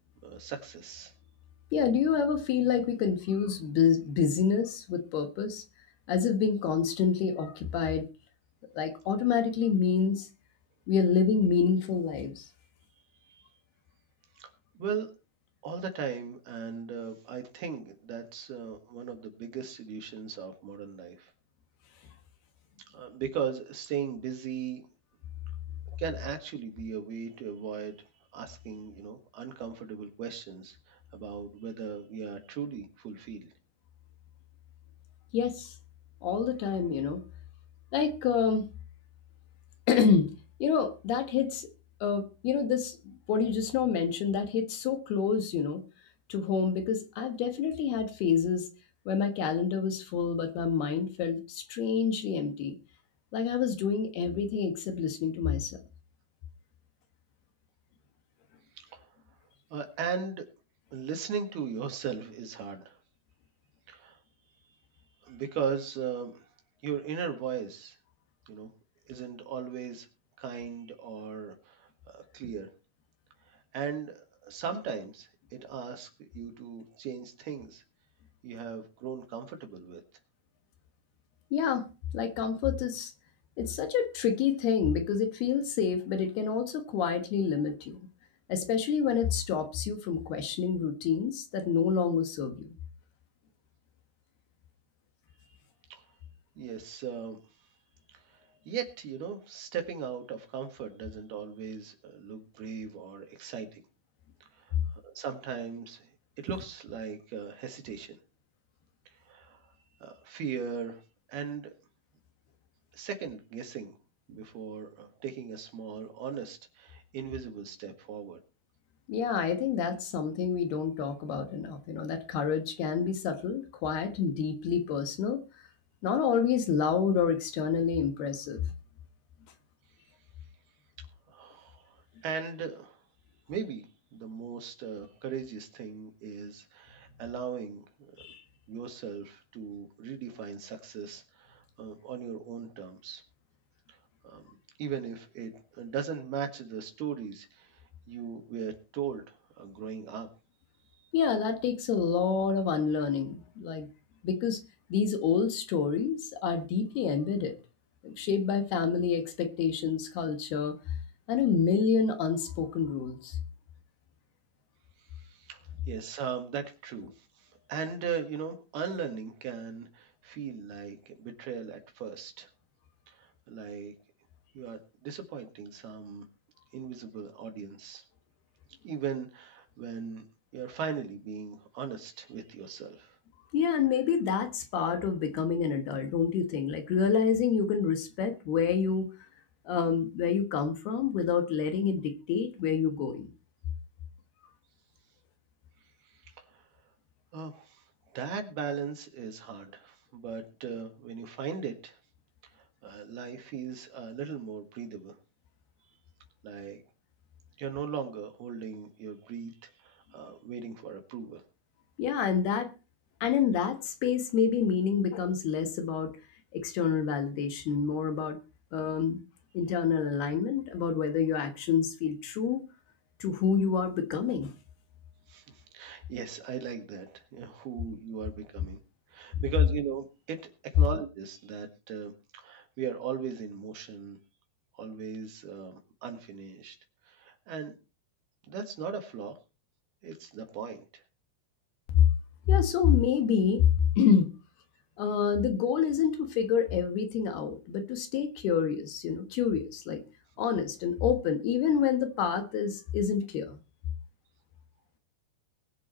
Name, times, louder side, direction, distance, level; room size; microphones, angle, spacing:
voice 1, 0.2-1.1 13.2-13.4 14.4-15.1 15.6-21.3 22.9-24.9 26.0-33.5 58.8-59.1 59.7-60.5 60.9-63.0 63.9-64.2 65.2-66.5 66.8-68.0 68.5-68.7 69.1-70.1 70.4-72.7 73.5-76.1 76.3-77.8 78.4-80.0 95.9-96.0 96.6-97.4 98.1-98.4 98.7-103.8 104.6-104.8 105.0-106.1 106.4-108.2 109.3-109.6 110.0-111.0 111.3-111.7 112.9-113.9 114.3-118.4 131.3-133.0 133.5-133.9 134.1-137.8 138.7-143.2 143.9-144.0 144.2-144.4 144.8-147.8 148.1-150.3 165.2-165.6 165.9-172.5 173.1-173.9 174.5-176.3 176.7-178.0 178.8-180.2 180.5-183.2 196.0-196.6 197.3-202.0 202.5-205.2 206.4-206.8 207.6-211.4 225.3-228.8 229.1-234.2 234.8-236.8 237.1-237.8 238.4-239.4 240.0-241.0, right 7 dB, 65° right, 3.5 m, -38 dB
voice 2, 1.7-5.6 6.1-8.0 8.8-10.3 10.9-12.5 35.3-35.7 36.2-37.2 37.9-38.7 39.9-40.3 40.6-41.7 42.0-45.8 46.3-48.7 49.1-52.8 53.3-55.8 81.5-81.9 82.1-83.1 83.6-88.0 88.5-92.7 119.1-125.4 126.0-128.7 138.2-138.4 151.1-153.9 154.2-154.6 154.9-157.5 158.0-160.8 161.3-163.4 183.5-189.1 189.7-193.3 212.0-212.7 213.2-216.2 216.5-218.4 218.7-219.2 219.5-222.6 223.2-224.5 241.9-242.1 242.5-243.7 244.0-244.3 245.0-250.0 250.4-253.6, left 7 dB, 70° left, 3.3 m, -28 dB
21.0 x 7.4 x 4.3 m
omnidirectional pair, 4.9 m